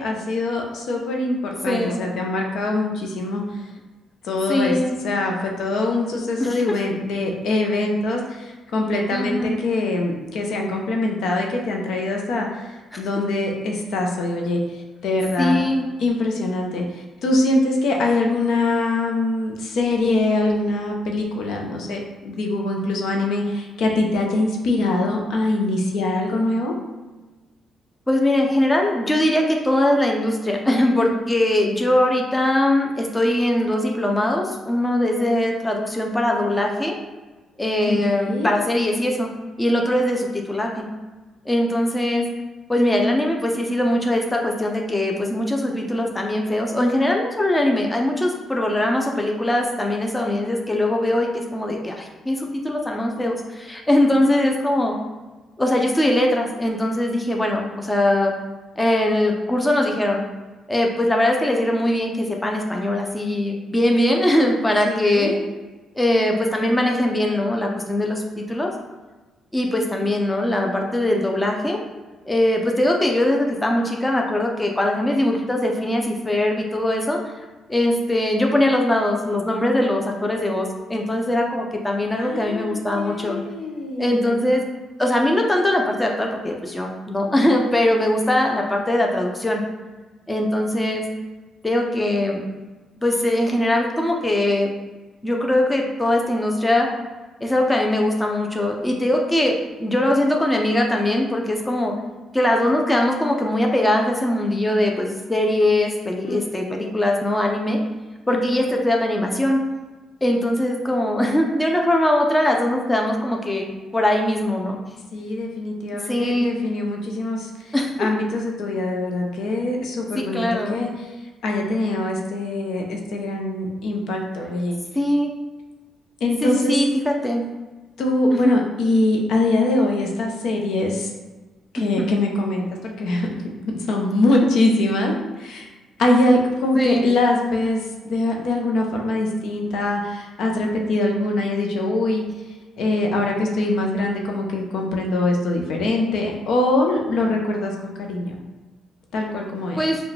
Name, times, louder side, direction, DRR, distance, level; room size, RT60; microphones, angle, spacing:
voice 1, 0.0-3.7 4.2-15.7 16.0-26.7 37.9-38.5 54.2-54.5 64.8-65.4 82.2-84.5 106.2-106.5 108.3-108.7 115.1-121.1 121.4-124.8 126.2-126.8 128.0-131.1 131.7-135.7 136.0-142.2 142.8-148.4 149.1-149.8, left 2 dB, 75° left, 1 dB, 0.6 m, -23 dB
voice 2, 1.6-2.0 4.5-5.0 6.4-6.5 9.1-9.6 12.9-13.0 15.4-15.9 28.1-37.0 37.6-39.3 39.6-40.9 41.5-42.3 42.7-54.9 55.6-58.3 58.8-60.2 60.7-65.3 66.0-68.7 69.5-71.8 72.3-77.2 77.7-83.4 84.0-84.6 85.0-89.6 90.3-91.1 91.6-92.4 93.0-94.7 95.2-96.9 97.4-101.9 102.3-107.8 108.3-109.6 110.2-113.7 113.9-114.8 116.1-116.5 117.7-117.9 120.2-120.8 124.9-125.3 126.4-127.5 128.3-128.6 131.8-132.1 136.7-137.1 149.8-150.0, left 1 dB, 15° left, 1 dB, 0.6 m, -21 dB
4.7 x 2.3 x 3.2 m, 1.2 s
cardioid pair, 90°, 0 cm